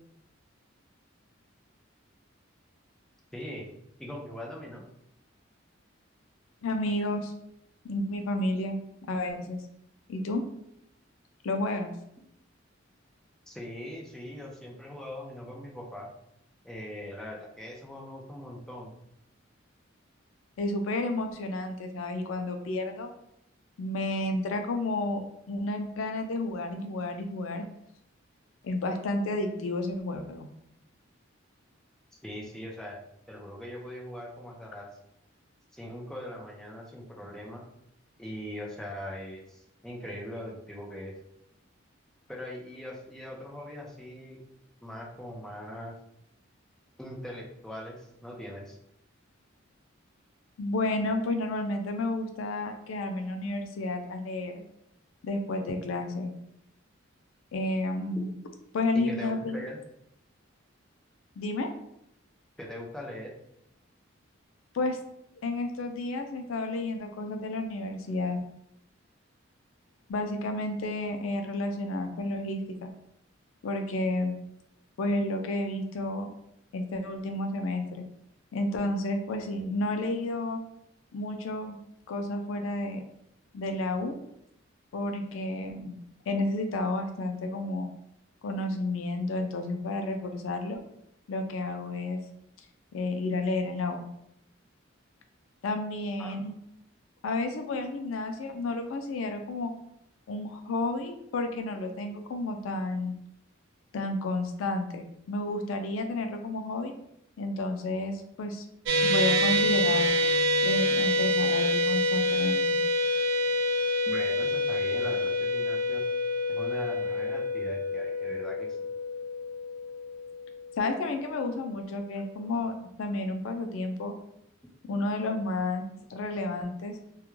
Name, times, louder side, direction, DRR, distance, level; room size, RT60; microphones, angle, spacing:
voice 1, 3.3-3.7 4.0-4.8 13.5-16.1 16.6-18.9 32.2-33.0 33.3-34.9 35.7-37.6 38.2-41.1 42.3-44.4 44.8-45.9 47.0-48.8 58.9-59.8 62.6-63.3 96.2-96.3 114.1-116.0 116.5-118.8, left 1 dB, 5° left, -2 dB, 0.4 m, -41 dB
voice 2, 6.6-7.3 7.8-8.8 9.1-9.6 10.1-10.4 11.4-11.9 20.6-23.1 23.8-27.6 28.6-30.5 50.6-54.6 55.2-56.3 57.5-58.3 58.7-59.6 61.4-61.7 64.7-65.0 65.4-68.5 70.1-72.9 73.6-74.4 75.0-76.3 76.7-78.0 78.5-80.6 81.1-81.8 82.1-83.0 83.5-84.1 84.9-86.0 86.3-87.9 88.4-90.8 91.3-92.2 92.9-94.1 95.6-96.5 97.2-99.7 100.3-103.2 103.9-106.9 107.4-108.6 109.0-110.1 110.6-112.8 120.8-124.1 124.8-127.0, left 2 dB, 85° left, 5 dB, 0.4 m, -31 dB
sound 1, 108.9-121.2, left 1 dB, 65° right, 0.4 m, -27 dB
2.3 x 2.1 x 3.0 m, 0.77 s
head